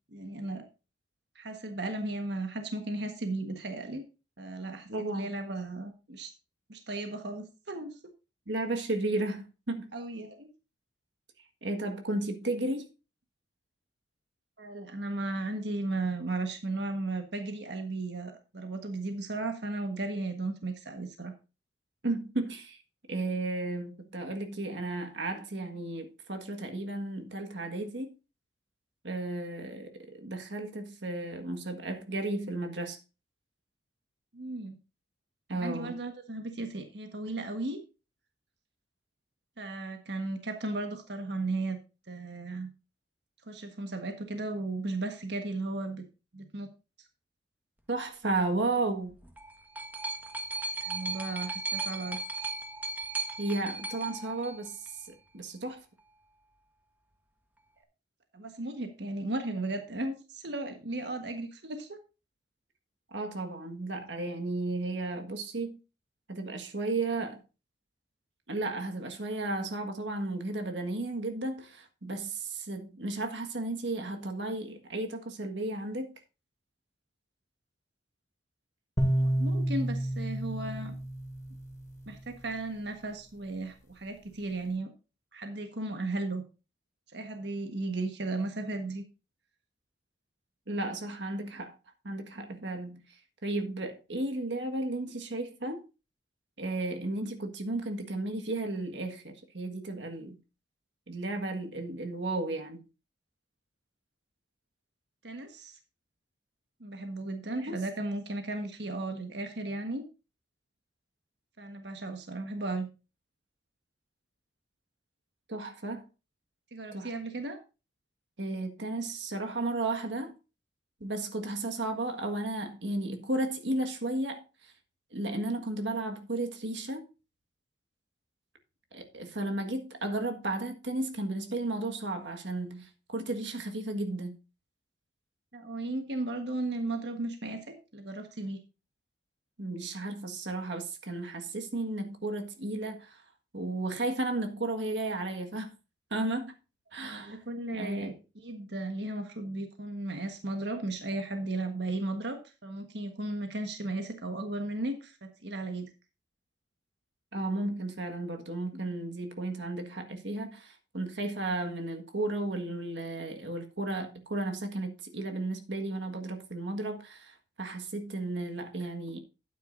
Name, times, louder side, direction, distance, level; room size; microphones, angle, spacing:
voice 1, 0.1-0.6 1.3-4.0 4.4-6.3 6.7-8.0 9.9-10.5 14.6-21.3 34.3-34.8 35.6-37.8 39.6-41.8 42.1-42.7 43.5-46.0 46.3-46.7 50.8-52.2 58.3-62.0 79.1-80.9 82.1-84.9 85.3-86.4 87.1-89.0 105.2-105.8 106.8-110.0 111.6-112.9 116.7-117.6 135.5-138.6 147.0-155.9, right 2 dB, 70° right, 1.5 m, -35 dB
voice 2, 4.9-5.4 8.5-9.9 11.6-12.9 22.0-22.8 23.1-28.1 29.0-33.0 35.5-35.9 47.9-49.1 53.4-54.8 55.1-55.8 63.1-65.8 66.3-67.4 68.5-76.1 90.7-91.8 92.0-93.0 93.4-95.8 96.6-100.4 101.1-102.8 107.6-107.8 115.5-116.1 116.9-117.1 118.4-120.3 121.0-124.7 125.1-127.1 128.9-134.4 139.6-143.2 143.5-145.8 146.1-146.5 146.9-147.4 147.7-148.1 157.3-169.2, right 2 dB, 90° right, 1.7 m, -34 dB
sound 1, 49.1-55.1 56.0-56.1, right 3 dB, 10° right, 1.4 m, -37 dB
sound 2, 79.0-82.2, right 1 dB, 20° left, 2.5 m, -30 dB
12.5 x 9.3 x 2.6 m
head